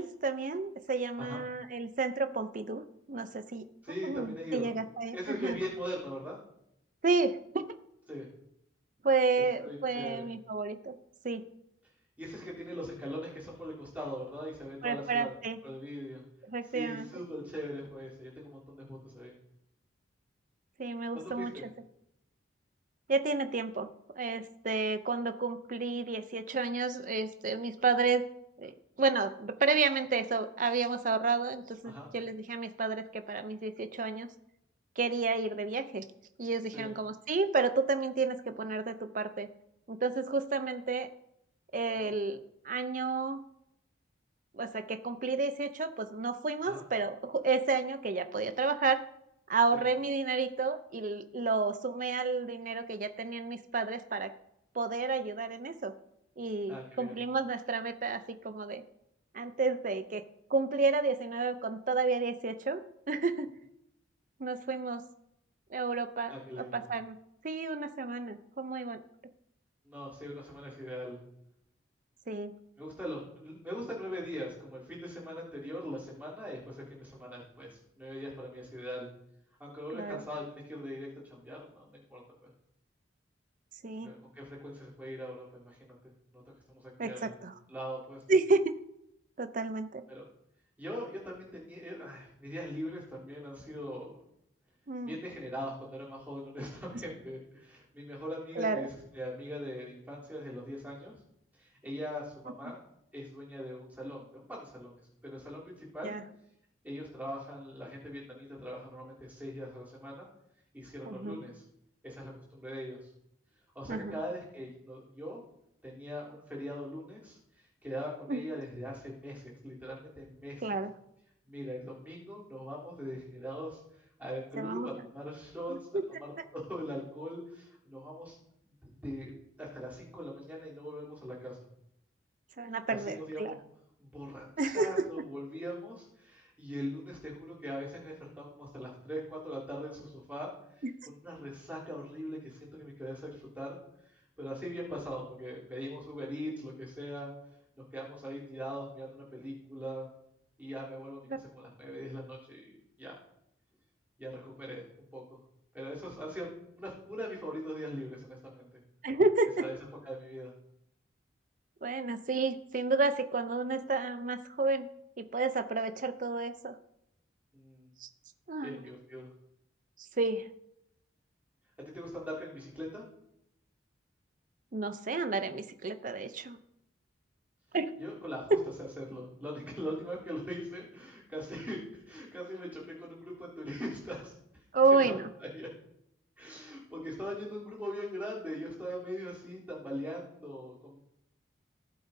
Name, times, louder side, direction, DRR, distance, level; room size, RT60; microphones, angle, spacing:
voice 1, 0.0-3.7 4.0-5.6 7.0-7.7 9.0-10.9 11.2-11.4 14.8-15.6 16.5-17.1 20.8-21.5 23.1-23.9 24.2-28.3 28.6-34.3 35.0-36.0 36.4-39.5 39.9-41.1 41.7-43.4 44.5-49.0 49.5-54.3 54.7-55.9 56.4-58.8 59.3-60.2 60.5-62.8 63.1-63.5 64.4-65.0 65.7-67.2 67.4-69.0 72.3-72.5 79.9-80.2 83.8-84.1 87.0-87.5 88.3-88.7 89.4-90.0 94.9-95.2 98.6-98.9 106.0-106.2 111.1-111.4 113.9-114.2 118.3-118.4 120.6-120.9 124.6-124.9 125.7-126.0 132.6-133.5 134.6-135.1 159.0-159.6 161.8-164.9 165.2-166.8 168.0-168.1 168.5-168.8 170.2-170.5 174.7-176.6 177.7-177.9 184.7-185.3, right 4 dB, 45° right, 10 dB, 0.6 m, -31 dB
voice 2, 3.8-4.7 5.1-6.4 8.1-8.3 9.6-10.3 12.2-15.3 15.6-16.2 16.7-19.4 21.1-21.7 31.8-32.1 36.7-36.9 42.0-42.1 46.6-46.8 49.7-49.8 56.7-57.1 66.3-66.8 69.8-71.2 72.8-79.1 79.6-82.5 84.0-85.9 86.3-86.4 86.7-87.3 87.7-88.2 90.1-90.2 90.8-94.2 95.0-98.9 99.1-101.2 101.5-102.8 103.1-104.9 105.2-106.2 106.8-110.3 110.7-111.6 112.0-113.1 113.7-115.4 115.8-120.8 121.4-128.4 128.6-129.3 129.6-131.6 133.0-133.6 134.0-143.8 144.1-147.3 147.7-150.1 150.6-153.2 154.2-155.4 155.7-158.8 159.6-159.8 160.0-160.5 167.5-167.9 168.6-169.3 171.9-173.0 178.0-178.6 179.0-184.6 184.9-185.1 185.5-185.7 186.4-191.0, equal, 10° right, -7 dB, 3.5 m, -41 dB
18.0 x 7.7 x 2.8 m, 0.79 s
head